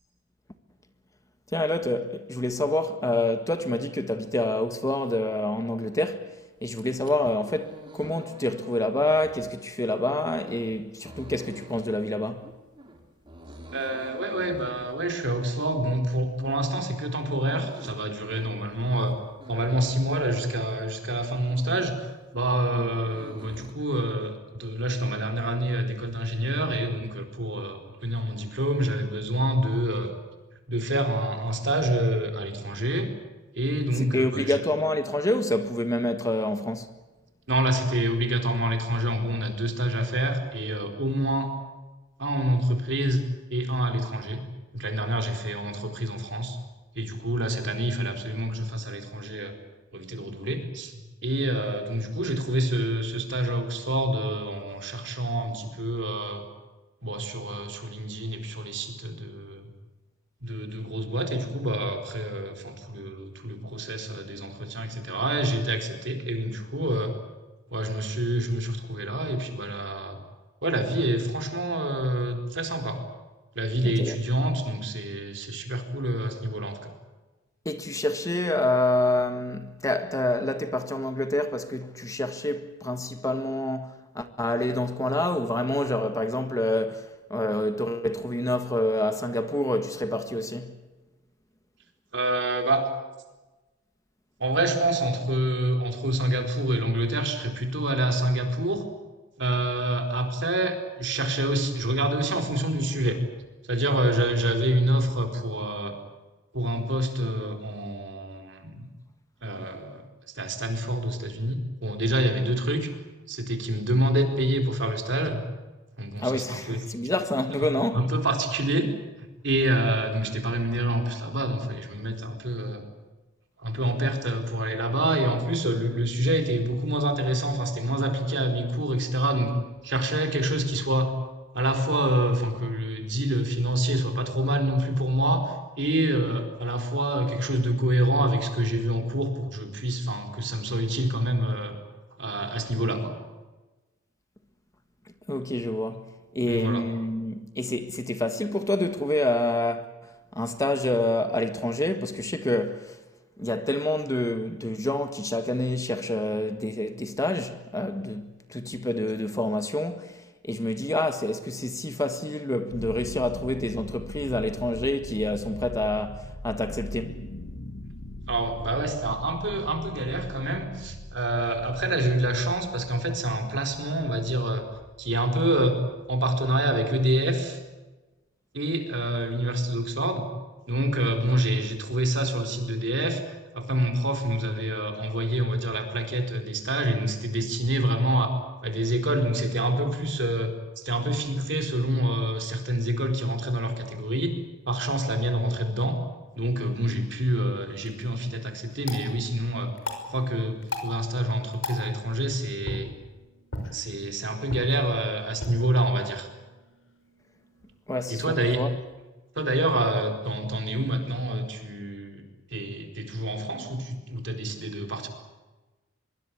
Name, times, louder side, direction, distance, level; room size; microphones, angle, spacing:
voice 1, 1.5-6.3 6.6-12.5 34.1-36.9 73.8-74.2 77.6-90.7 116.2-118.0 145.3-146.1 146.3-149.9 150.3-152.9 153.4-167.2 207.9-208.7, left 1 dB, 15° left, 1.6 m, -27 dB
sound 1, 6.7-20.7 21.1-22.0 22.3-23.7, right 1 dB, 25° right, 4.0 m, -47 dB
voice 2, 13.7-19.2 19.5-30.1 30.7-33.1 33.6-34.6 37.5-41.5 42.2-43.2 43.5-44.4 44.7-46.6 46.9-49.5 49.9-56.5 57.0-59.6 60.4-67.2 67.7-70.2 70.6-73.0 73.5-76.9 92.1-92.8 94.4-98.8 99.4-103.2 103.7-106.0 106.5-108.9 109.4-110.1 110.3-112.9 113.3-115.4 116.0-116.8 117.6-117.7 117.9-122.9 123.6-129.6 129.8-131.2 131.5-141.7 142.2-143.1 146.5-146.8 168.3-174.7 175.0-175.8 176.1-177.6 178.5-180.2 180.7-188.3 188.6-194.3 194.7-196.0 196.4-199.7 200.1-202.9 203.7-206.3 208.1-208.6 209.4-212.2 212.5-215.1, right 1 dB, 65° right, 4.4 m, -27 dB
sound 2, 162.7-176.7, left 1 dB, 60° left, 1.4 m, -41 dB
sound 3, 197.7-207.8, left 2 dB, 85° left, 5.7 m, -39 dB
24.5 x 22.5 x 8.6 m
head